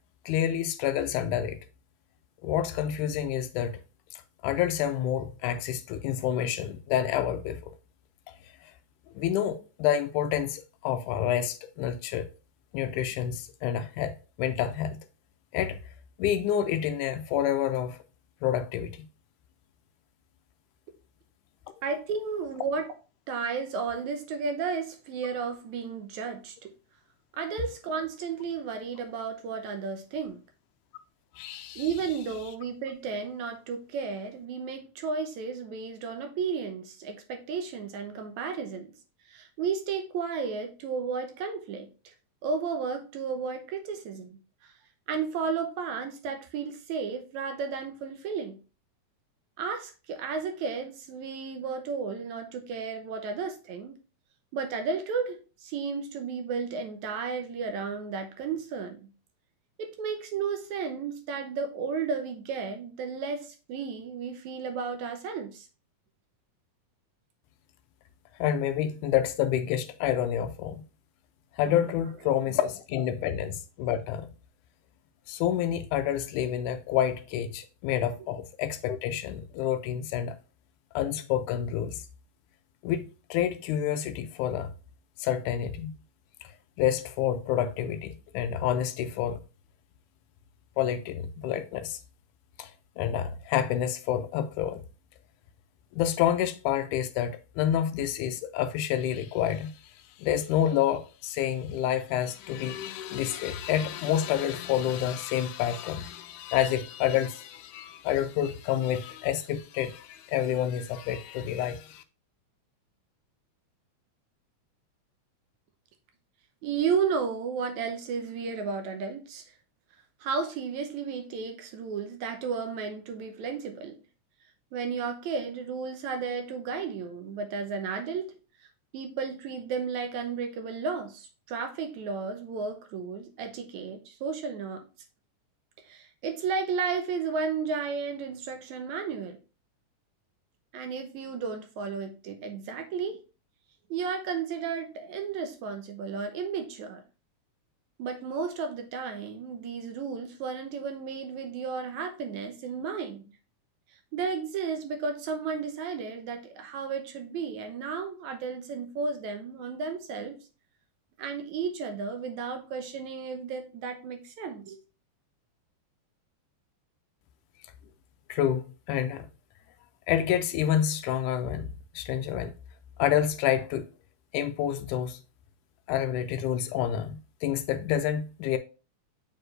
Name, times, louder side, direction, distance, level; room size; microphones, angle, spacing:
voice 1, 0.3-1.6 2.4-3.8 4.1-7.8 8.3-8.4 8.6-8.7 9.2-12.3 12.7-15.0 15.5-15.8 16.2-18.0 18.4-19.1 31.4-31.9 68.4-70.8 71.5-74.3 75.3-80.4 81.0-82.0 82.8-84.7 85.2-85.9 86.4-86.5 86.8-89.4 90.8-92.0 92.6-92.7 93.0-94.8 95.9-99.9 100.2-112.0 168.3-169.3 170.1-171.7 171.9-172.5 173.0-173.9 174.3-175.2 175.9-178.6, left 10 dB, 85° left, 2.1 m, -28 dB
voice 2, 21.8-23.0 23.3-26.7 27.3-30.4 31.8-38.9 39.3-42.1 42.4-44.7 45.1-48.6 49.6-54.0 54.5-59.1 59.8-65.7 116.6-119.5 120.2-124.0 124.7-128.4 128.9-134.9 135.8-139.4 140.7-143.2 143.9-147.0 148.0-153.2 154.1-160.4 161.2-164.8, right 5 dB, 75° right, 2.1 m, -33 dB
7.0 x 4.4 x 3.2 m
omnidirectional pair, 3.5 m